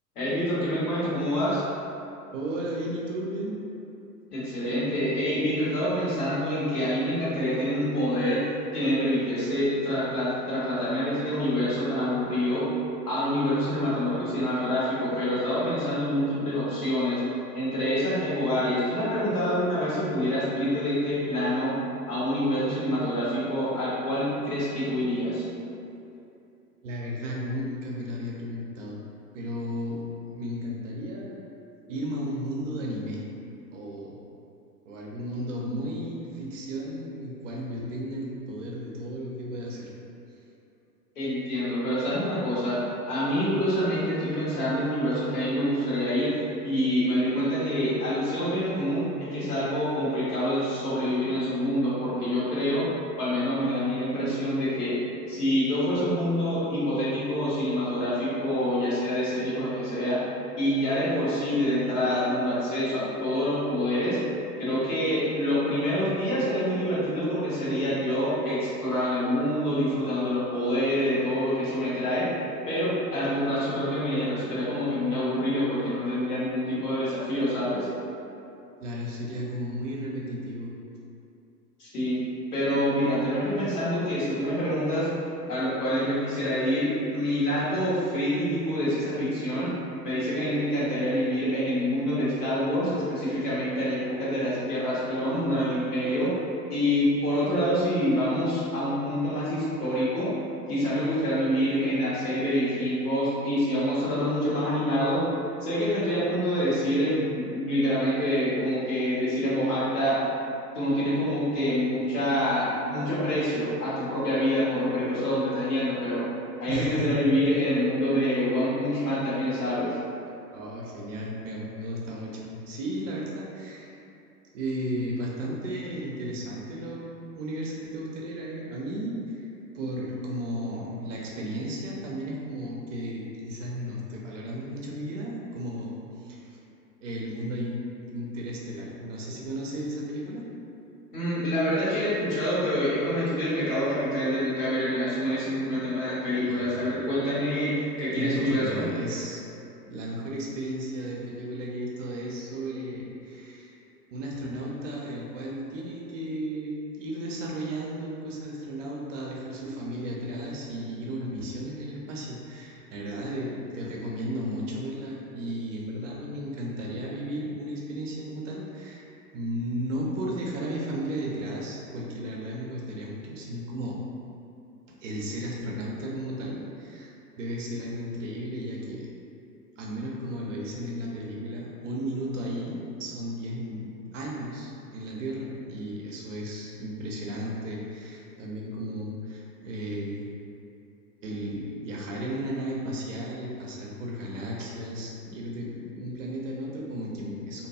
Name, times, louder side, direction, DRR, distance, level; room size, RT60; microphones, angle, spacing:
voice 1, 0.1-1.7 4.3-8.5 8.7-12.7 13.1-17.2 17.5-21.7 22.1-25.5 41.1-46.3 46.6-52.9 53.2-55.0 55.3-60.2 60.6-64.2 64.6-72.3 72.7-77.9 81.8-82.2 82.5-85.1 85.5-89.7 90.0-96.3 96.7-100.3 100.7-105.2 105.6-110.3 110.7-116.3 116.6-120.0 141.1-148.9, equal, 65° left, -9 dB, 1.3 m, -26 dB
voice 2, 2.3-3.6 26.8-29.0 29.3-31.4 31.9-33.2 33.7-34.1 34.9-39.9 78.8-80.7 116.7-117.2 120.5-123.9 124.5-129.5 129.7-136.6 137.0-137.8 138.0-140.5 146.4-146.9 148.1-149.4 149.8-153.7 154.1-169.1 169.3-174.0 175.0-177.1 177.4-179.1 179.8-190.3 191.2-197.7, equal, 50° right, -3 dB, 0.5 m, -34 dB
2.7 x 2.2 x 2.7 m, 2.7 s
figure-of-eight pair, 100°, 49 cm